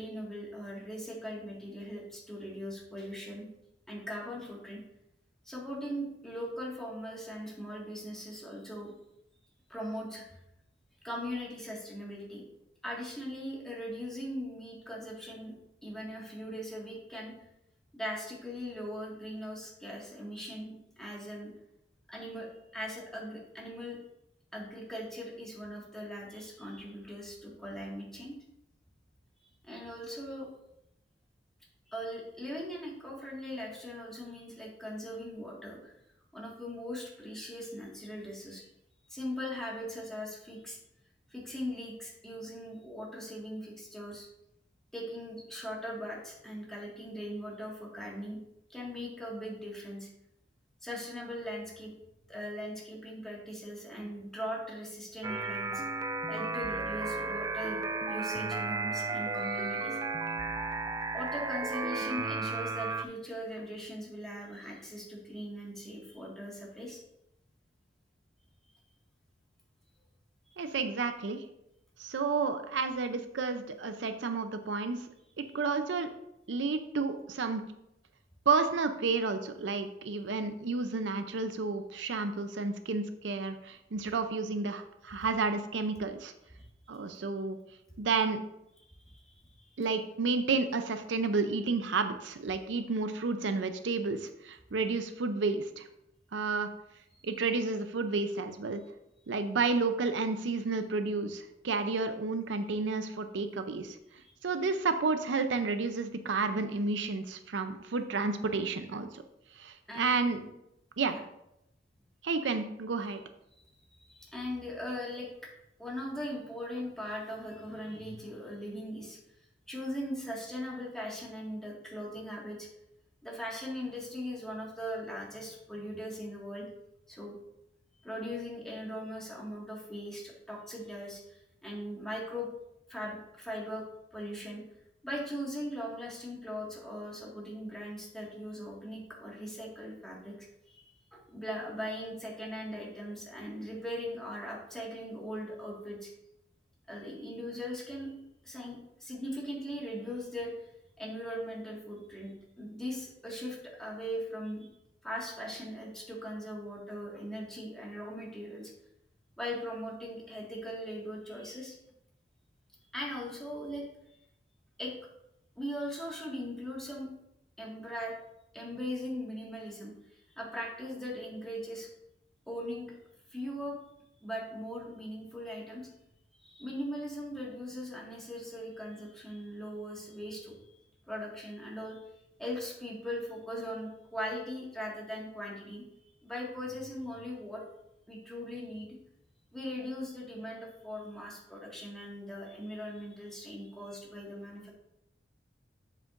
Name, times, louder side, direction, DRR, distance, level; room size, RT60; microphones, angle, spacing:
voice 1, 0.0-3.5 3.9-4.8 5.5-8.9 9.7-10.4 11.0-12.4 12.8-15.5 15.8-17.3 17.9-21.5 22.1-22.5 22.7-24.0 24.5-28.4 29.6-30.5 31.9-35.9 36.3-38.7 39.1-40.8 41.3-44.3 44.9-48.4 48.7-50.1 50.8-51.9 52.3-55.8 56.3-57.8 58.1-60.0 61.1-67.0 70.5-70.7 89.0-89.7 104.2-104.3 109.9-110.5 111.1-111.2 114.0-115.5 115.8-119.2 119.7-122.7 123.2-126.7 127.1-127.3 128.0-132.5 132.9-133.8 134.1-134.6 135.0-146.1 146.9-148.1 148.4-150.7 151.0-154.7 155.0-158.7 159.4-161.8 162.9-163.9 164.8-164.9 165.6-167.1 167.6-168.1 168.5-171.9 172.5-172.9 173.3-173.8 174.2-175.9 176.4-180.8 181.1-182.1 182.4-185.8 186.2-187.6 188.1-188.9 189.5-194.7, equal, 5° left, -4 dB, 1.8 m, -40 dB
sound 1, 55.2-63.0, right 3 dB, 20° right, 0.3 m, -34 dB
voice 2, 70.6-71.5 72.0-75.1 75.4-76.1 76.5-77.6 78.5-86.3 86.9-87.6 88.0-88.4 89.8-95.9 96.3-96.7 97.2-98.8 99.3-104.0 104.4-109.2 109.6-110.4 111.0-111.2 112.2-113.2, right 4 dB, 85° right, 9 dB, 0.5 m, -31 dB
7.5 x 7.5 x 2.5 m, 0.82 s
head